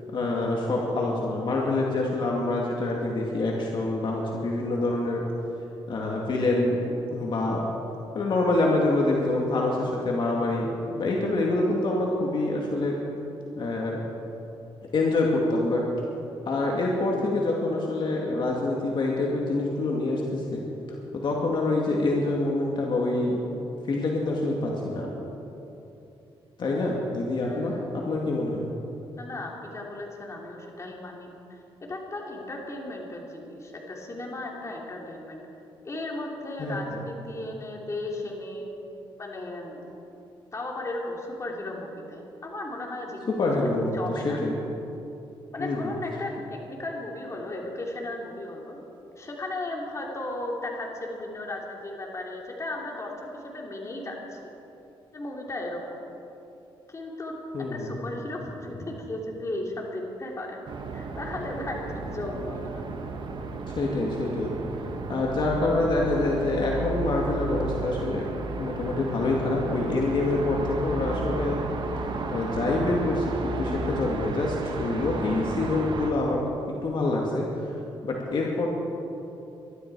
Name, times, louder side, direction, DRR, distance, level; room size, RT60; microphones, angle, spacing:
voice 1, 0.1-5.3 5.9-6.8 7.1-7.7 8.1-12.9 13.6-14.0 14.9-15.8 16.5-20.6 21.1-23.4 23.9-25.1 26.6-28.7 36.6-36.8 43.3-44.5 45.6-45.9 57.5-57.9 63.8-64.5 65.1-68.3 68.6-71.6 72.3-76.4 76.8-77.7 78.0-78.7, left 2 dB, 55° left, -2 dB, 2.2 m, -26 dB
voice 2, 26.7-27.0 27.4-28.0 29.2-31.6 31.9-35.4 35.8-38.7 39.2-39.8 40.5-43.5 43.9-44.4 45.5-48.8 49.2-54.5 55.1-56.0 56.9-57.3 57.7-60.6 60.9-62.8, left 2 dB, 30° left, -1 dB, 3.0 m, -35 dB
sound 1, 60.7-76.1, right 3 dB, 55° right, 1.5 m, -33 dB
20.5 x 13.0 x 4.8 m, 2.9 s
cardioid pair, 95°, 10 cm